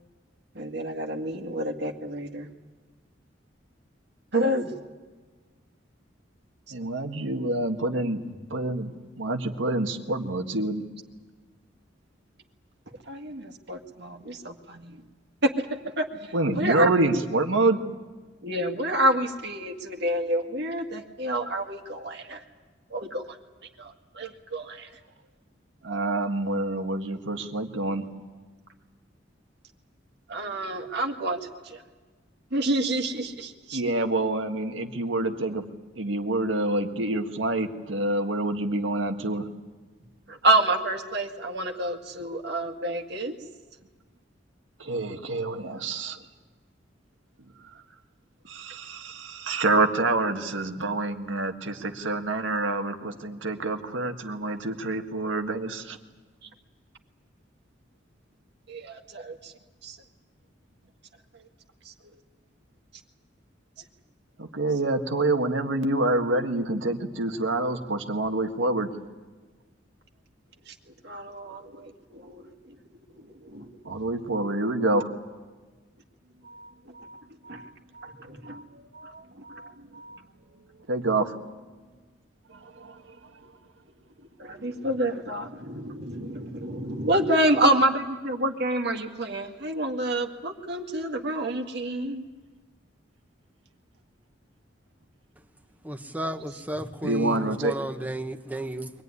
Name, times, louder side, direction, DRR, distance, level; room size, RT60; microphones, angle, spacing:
voice 1, 0.6-2.5 4.3-4.8 13.1-15.0 15.4-16.9 18.4-22.4 22.9-23.4 23.8-24.9 30.3-31.8 32.5-33.8 40.3-43.4 56.4-56.5 58.7-59.5 59.8-60.0 61.9-62.0 70.7-70.8 71.0-72.5 72.9-74.0 77.5-77.6 78.2-78.6 84.4-92.3, right 1 dB, 60° right, 4 dB, 2.0 m, -28 dB
voice 2, 6.7-8.2 8.5-10.8 16.3-17.8 25.8-28.1 33.7-35.6 35.9-39.5 44.8-46.2 48.4-56.0 64.4-68.9 73.8-75.1 76.4-80.2 80.9-81.4 82.5-83.5 97.0-97.7, right 2 dB, 90° right, 5 dB, 1.7 m, -27 dB
voice 3, 95.8-98.9, right 1 dB, 10° right, 6 dB, 1.2 m, -33 dB
24.0 x 18.0 x 9.7 m, 1.4 s
head